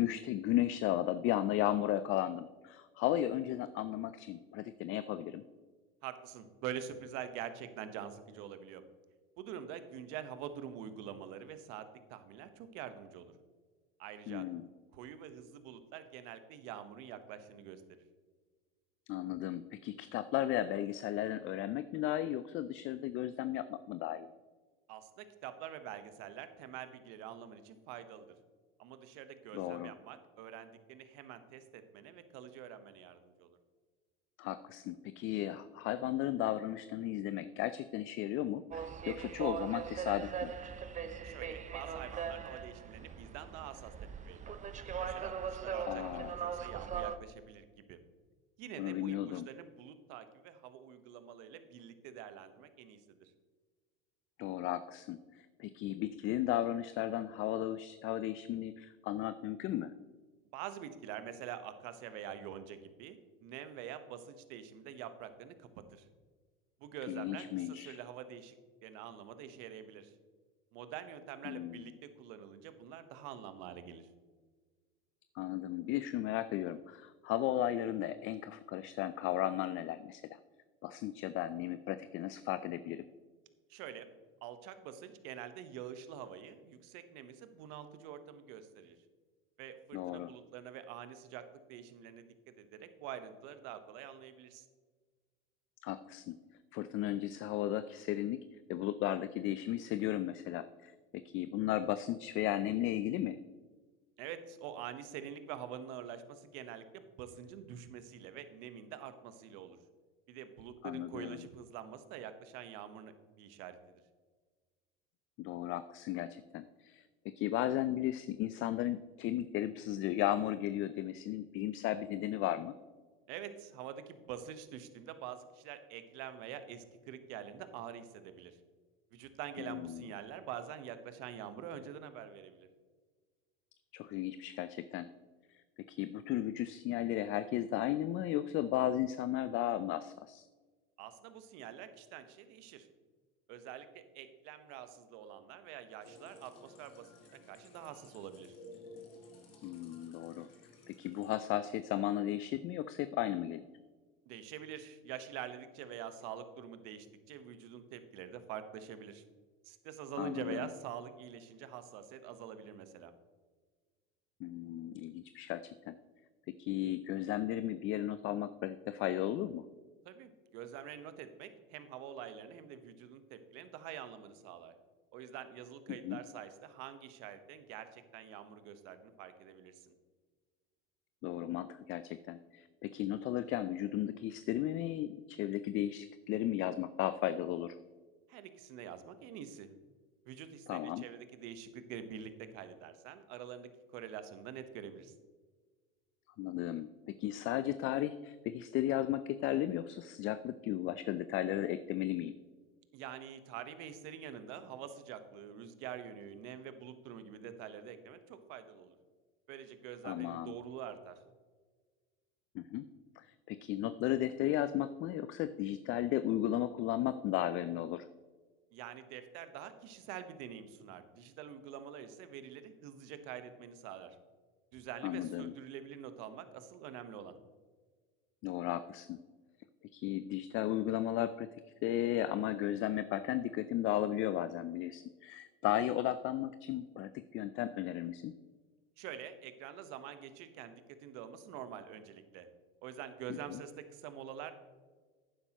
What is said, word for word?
Yürüyüşte güneşli havada bir anda yağmura yakalandım. Havayı önceden anlamak için pratikte ne yapabilirim? Haklısın. Böyle sürprizler gerçekten can sıkıcı olabiliyor. Bu durumda güncel hava durumu uygulamaları ve saatlik tahminler çok yardımcı olur. Ayrıca Hmm, koyu ve hızlı bulutlar genellikle yağmurun yaklaştığını gösterir. anladım. Peki kitaplar veya belgesellerden öğrenmek mi daha iyi yoksa dışarıda gözlem yapmak mı daha iyi? Aslında kitaplar ve belgeseller temel bilgileri anlaman için faydalıdır. Ama dışarıda gözlem Doğru. yapmak, öğrendiklerini hemen test etmene ve kalıcı öğrenmene yardımcı olur. Haklısın. Peki hayvanların davranışlarını izlemek gerçekten işe yarıyor mu? Yoksa çoğu zaman tesadüf mü? Şöyle, bazı hayvanlar hava değişimlerine bizden daha hassas tepki verir. Удочки Mesela kuşlar alçaktan Aa, uçursa yağmur yaklaşabilir gibi. Yine bunu de bu bilmiyordum. ipuçlarını bulut takibi ve hava uygulamalarıyla birlikte değerlendirmek en iyisidir. Doğru, haklısın. Peki bitkilerin davranışlardan hava, değiş- hava değişimini anlamak mümkün mü? Bazı bitkiler mesela akasya veya yonca gibi nem veya basınç değişiminde yapraklarını kapatır. Bu gözlemler kısa süreli İlginçmiş. hava değişikliklerini anlamada işe yarayabilir. Modern yöntemlerle Hmm. birlikte kullanılınca bunlar daha anlamlı hale gelir. Anladım. Bir de şunu merak ediyorum. Hava olaylarında en kafa karıştıran kavramlar neler mesela? Basınç ya da nemi pratikte nasıl fark edebilirim? Şöyle, alçak basınç genelde yağışlı havayı, yüksek nem ise bunaltıcı ortamı gösterir. Ve fırtına Doğru. bulutlarına ve ani sıcaklık değişimlerine dikkat ederek bu ayrıntıları daha kolay anlayabilirsin. Haklısın. Fırtına öncesi havadaki serinlik ve bulutlardaki değişimi hissediyorum mesela. Peki bunlar basınç veya nemle ilgili mi? Evet, o ani serinlik ve havanın ağırlaşması genellikle basıncın düşmesiyle ve nemin de artmasıyla olur. Bir de bulutların koyulaşıp Anladım. hızlanması da yaklaşan yağmurun bir işaretidir. Doğru, haklısın gerçekten. Peki bazen bilirsin insanların kemiklerim sızlıyor, yağmur geliyor demesinin bilimsel bir nedeni var mı? Evet, havadaki basınç düştüğünde bazı kişiler eklem veya eski kırık yerlerinde ağrı hissedebilir. Vücuttan gelen bu Hmm. sinyaller bazen yaklaşan yağmuru önceden haber verebilir. Çok ilginçmiş gerçekten. Peki bu tür vücut sinyalleri herkeste aynı mı yoksa bazı insanlar daha mı hassas? Aslında bu sinyaller kişiden kişiye değişir. Özellikle eklem rahatsızlığı olanlar veya yaşlılar atmosfer basıncına karşı daha hassas olabilir. Hmm, doğru. Peki bu hassasiyet zamanla değişir mi yoksa hep aynı mı gelir? Değişebilir. Yaş ilerledikçe veya sağlık durumu değiştikçe vücudun tepkileri de farklılaşabilir. Stres azalınca veya Anladım. sağlık iyileşince hassasiyet azalabilir mesela. Hmm, ilginçmiş gerçekten. Peki gözlemlerimi bir yere not almak pratikte faydalı olur mu? Tabii gözlemlerini not etmek hem hava olaylarını hem de vücudun tepkilerini daha iyi anlamanı sağlar. O yüzden yazılı Hı hı. kayıtlar sayesinde hangi işaretlerin gerçekten yağmuru gösterdiğini fark edebilirsin. Doğru, mantıklı gerçekten. Peki not alırken vücudumdaki hislerimi mi, çevredeki değişiklikleri mi yazmak daha faydalı olur? Her ikisini de yazmak en iyisi. Vücut hislerini, Tamam. çevredeki değişiklikleri birlikte kaydedersen aralarındaki korelasyonu da net görebilirsin. Anladım. Peki sadece tarih ve hisleri yazmak yeterli mi yoksa sıcaklık gibi başka detayları da eklemeli miyim? Yani tarihi ve hislerin yanında hava sıcaklığı, rüzgar yönü, nem ve bulut durumu gibi detayları da eklemek çok faydalı olur. Böylece gözlemlerin Tamam. doğruluğu artar. Hı hı. Peki notları deftere yazmak mı yoksa dijitalde uygulama kullanmak mı daha verimli olur? Yani defter daha kişisel bir deneyim sunar. Dijital uygulamalar ise verileri hızlıca kaydetmeni sağlar. Düzenli ve Anladım. sürdürülebilir not almak asıl önemli olan. Doğru, haklısın. Peki dijital uygulamalar pratikte ama gözlem yaparken dikkatim dağılabiliyor bazen bilirsin. Daha iyi odaklanmak için pratik bir yöntem önerir misin? Şöyle, ekranda zaman geçirken dikkatin dağılması normal öncelikle. O yüzden Hı gözlem hı. sırasında kısa molalar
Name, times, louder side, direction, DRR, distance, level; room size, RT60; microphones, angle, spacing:
voice 1, 0.0-5.4 14.3-14.7 19.1-24.3 29.5-29.9 34.4-40.5 45.9-46.3 48.8-49.5 54.4-59.9 67.1-68.0 71.4-71.8 75.4-80.2 80.8-83.0 89.9-90.3 95.8-96.4 96.7-98.4 98.7-103.4 110.8-111.5 115.4-122.7 129.6-130.0 133.9-135.1 135.9-140.5 149.6-150.5 150.9-153.6 160.2-160.7 164.4-166.0 166.6-169.6 175.9-176.2 181.2-187.8 190.7-191.0 196.4-202.3 210.0-210.5 212.5-212.9 213.2-218.1 225.0-225.5 228.4-229.2 229.9-231.5 231.8-238.4 243.3-243.6, left 13 dB, 45° left, 13 dB, 0.5 m, -35 dB
voice 2, 6.0-8.9 9.4-13.3 14.0-14.5 14.9-18.0 24.9-28.4 28.8-33.6 41.2-43.9 44.2-44.6 45.0-48.0 48.6-53.3 60.5-66.1 66.8-68.6 68.8-70.1 70.7-74.1 83.7-84.1 84.4-89.0 89.6-94.6 104.2-109.8 110.3-114.0 123.3-128.6 129.1-132.7 141.0-142.9 143.5-148.6 154.3-159.2 159.6-163.1 170.0-174.7 175.1-179.9 188.3-189.7 190.3-195.1 202.9-209.0 209.5-211.2 218.7-224.2 224.7-227.4 239.0-242.5 242.8-244.5, right 9 dB, 65° right, 11 dB, 1.2 m, -46 dB
sound 1, 38.7-47.2, right 7 dB, 25° right, 0.7 m, -40 dB
sound 2, 146.0-151.4, left 2 dB, 75° left, 2.6 m, -56 dB
11.5 x 9.7 x 3.0 m, 1.4 s
hypercardioid pair, 95°, 29 cm